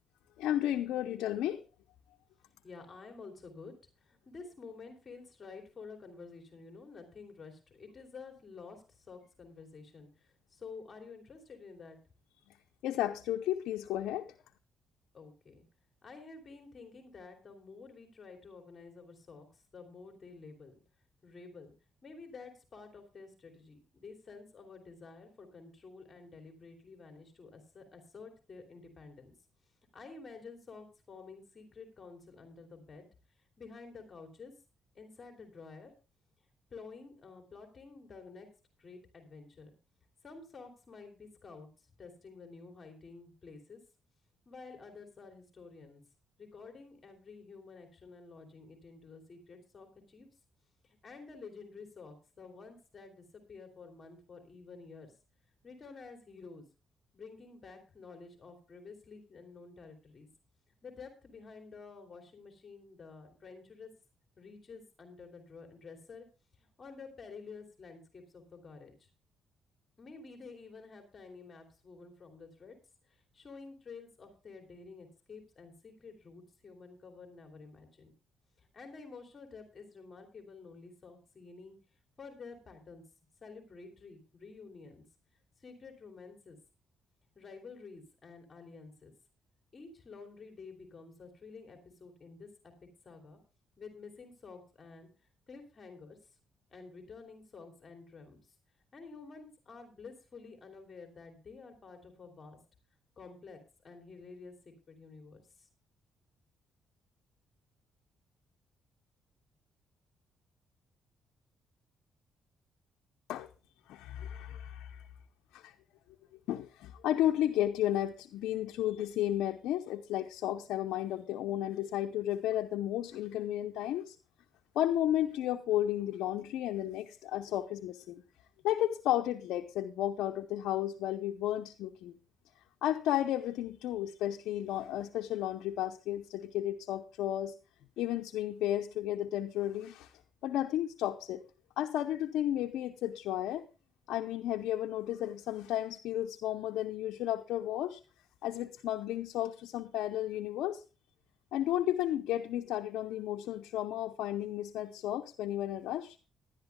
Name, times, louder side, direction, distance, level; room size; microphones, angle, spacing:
voice 1, 0.4-1.6 12.8-14.3 113.3-113.5 113.9-115.0 115.5-115.7 116.5-124.2 124.7-128.2 128.6-132.1 132.8-137.5 138.0-140.1 140.4-141.4 141.8-143.7 144.1-148.0 148.4-150.8 151.5-156.2, left 12 dB, 85° left, 0.7 m, -33 dB
voice 2, 2.6-12.0 15.1-15.6 16.0-20.7 21.2-21.7 22.0-29.3 29.9-33.1 33.4-34.5 34.9-35.9 36.7-38.5 38.8-39.7 40.2-43.8 44.5-46.0 46.4-50.3 50.8-55.1 55.6-56.7 57.1-60.3 60.8-63.9 64.4-66.3 66.5-69.1 70.0-72.8 73.0-78.1 78.6-83.0 83.4-85.0 85.6-86.6 87.3-89.1 89.7-92.7 93.0-93.4 93.8-96.2 96.7-98.5 98.9-102.6 103.2-105.7, left 4 dB, 40° left, 2.9 m, -51 dB
18.5 x 11.5 x 2.2 m
cardioid pair, 90°, 0 cm